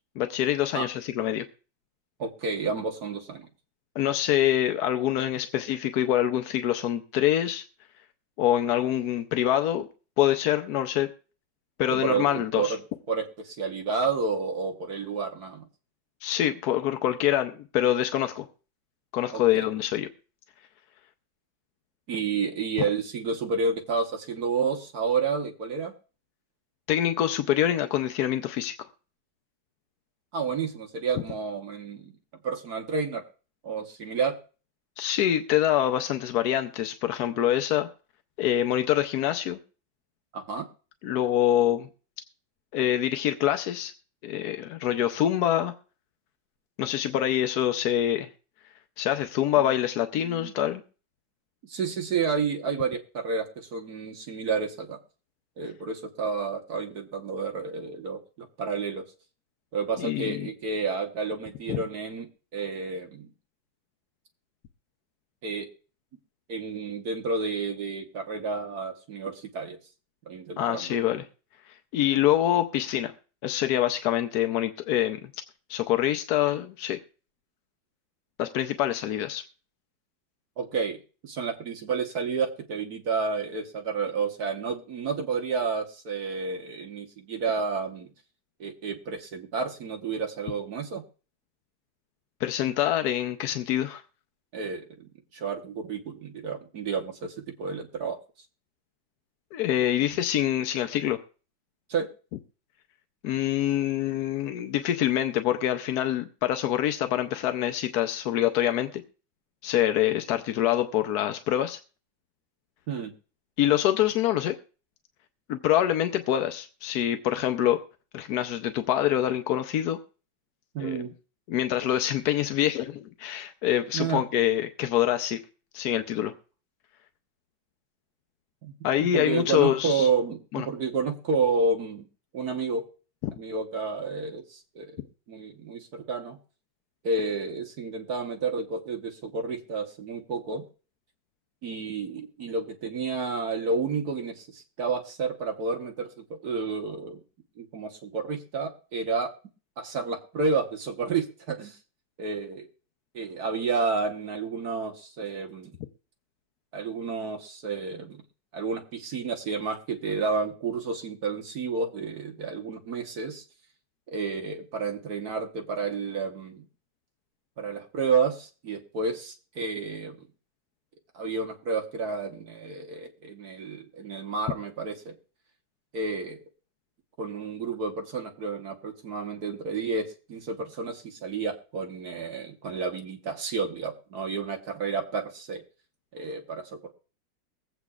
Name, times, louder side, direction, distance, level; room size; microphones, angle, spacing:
voice 1, 0.2-1.4 4.0-7.6 8.4-9.9 10.2-11.1 11.8-12.8 16.2-18.5 19.1-20.1 26.9-28.7 35.0-37.9 38.4-39.6 41.0-41.9 42.7-43.9 44.2-45.7 46.8-48.3 49.0-50.8 60.0-60.5 61.7-61.8 70.6-71.2 71.9-73.1 73.4-75.3 75.7-77.0 78.4-79.4 92.4-94.0 99.5-101.2 103.2-109.0 109.6-111.8 113.6-114.5 115.5-117.8 118.1-120.0 120.8-121.0 121.5-125.4 125.7-126.3 128.8-130.1 130.5-130.7 133.2-133.3, left 12 dB, 70° left, 1.0 m, -25 dB
voice 2, 2.2-3.5 11.9-12.8 13.1-15.7 19.3-19.6 22.1-25.9 30.3-32.1 32.4-33.2 33.6-34.4 40.3-40.6 50.2-50.5 51.7-55.0 55.6-59.1 59.7-63.3 65.4-65.7 66.5-69.8 70.3-71.0 80.6-88.1 88.6-91.0 94.5-98.2 101.9-102.1 112.9-113.1 120.7-121.1 123.9-124.2 128.6-132.0 132.3-132.8 133.4-135.0 135.3-136.4 137.0-140.6 141.6-147.2 147.6-149.3 149.8-151.8 152.2-152.7 153.1-155.7 156.7-158.2 158.5-163.4 164.1-166.6 167.6-170.2 171.1-175.1 175.9-176.4 177.2-185.6 186.1-186.6, right 4 dB, 55° right, 1.5 m, -30 dB
22.5 x 8.1 x 2.4 m
omnidirectional pair, 2.2 m